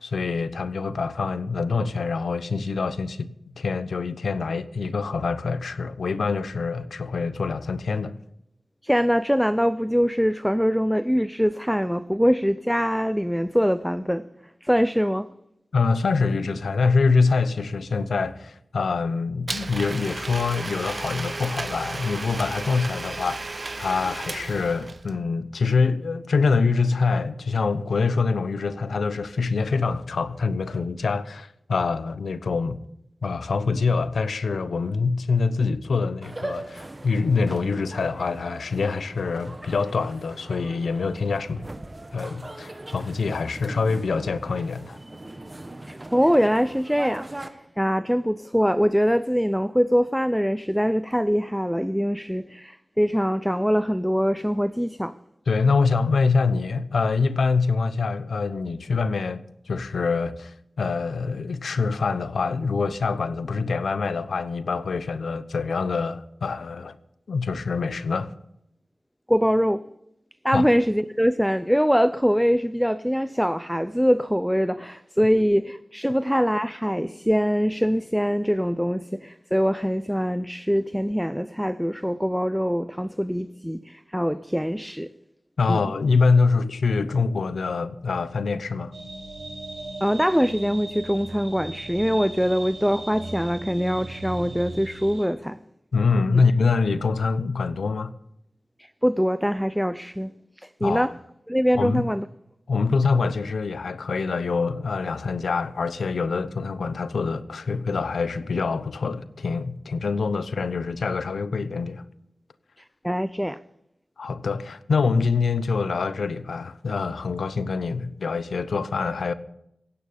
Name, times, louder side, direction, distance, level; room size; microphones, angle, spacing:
voice 1, 0.0-3.3 3.6-8.2 15.7-32.8 33.2-41.7 42.1-45.0 55.5-67.0 67.3-68.3 70.5-70.7 85.6-88.9 95.9-98.1 100.8-101.1 101.7-102.1 102.7-112.0 114.2-119.3, left 4 dB, 85° left, 0.8 m, -25 dB
voice 2, 8.8-14.3 14.6-15.3 45.9-47.3 47.8-55.2 69.3-69.8 70.4-85.1 85.7-85.9 90.0-95.6 99.0-100.3 100.8-101.1 101.5-102.3 113.0-113.6, equal, ahead, 0.5 m, -23 dB
Domestic sounds home sounds, 19.5-25.1, right 3 dB, 45° right, 0.6 m, -33 dB
sound 1, 36.2-47.5, right 1 dB, 25° right, 1.6 m, -40 dB
Slowing Down from Warp Speed, 88.9-95.3, right 2 dB, 75° right, 5.5 m, -37 dB
16.0 x 10.5 x 7.0 m
wide cardioid pair, 65°, 0 cm